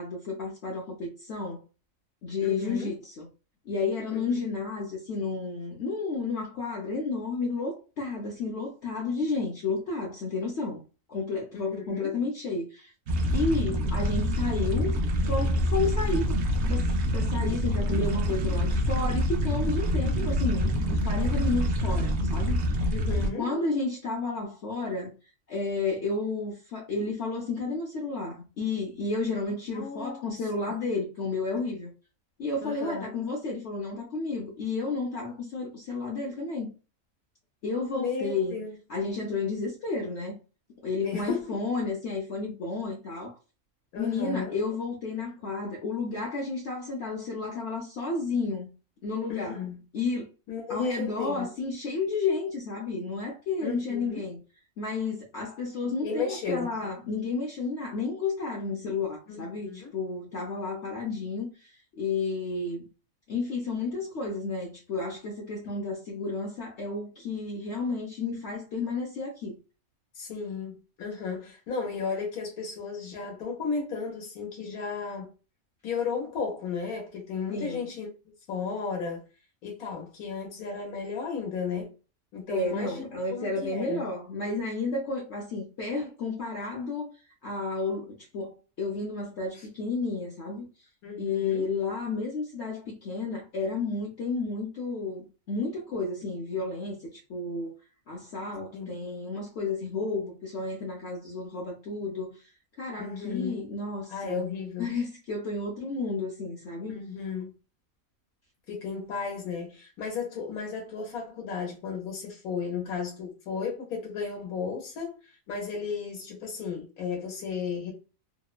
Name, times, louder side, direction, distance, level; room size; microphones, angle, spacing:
voice 1, 0.0-1.6 2.2-3.3 3.7-10.8 11.1-12.9 13.3-15.0 15.3-16.4 16.7-22.9 23.4-25.1 25.5-31.9 32.4-36.7 37.6-38.6 38.9-40.3 40.8-43.3 43.9-48.7 49.0-49.6 49.9-50.3 50.7-54.4 54.8-61.7 62.0-62.8 63.3-69.5 77.5-77.9 82.5-87.1 87.4-90.6 91.2-97.7 98.1-102.4 102.8-104.4 104.8-107.0, left 3 dB, 60° left, 0.8 m, -31 dB
voice 2, 2.4-2.9 4.1-4.2 11.5-12.1 22.9-23.5 29.7-30.3 30.6-30.7 32.6-33.1 37.9-38.7 41.0-41.6 43.9-44.5 49.3-49.8 50.5-51.5 53.6-54.2 56.0-56.7 59.5-59.9 70.1-75.3 75.8-78.1 78.5-79.3 79.6-81.9 82.3-84.1 89.5-89.7 91.0-91.7 98.7-98.9 103.0-103.6 104.1-104.9 106.9-107.5 108.7-117.9, left 5 dB, 90° left, 1.2 m, -34 dB
sound 1, 13.1-23.3, equal, 60° right, 0.8 m, -26 dB
2.9 x 2.0 x 2.3 m
omnidirectional pair, 1.5 m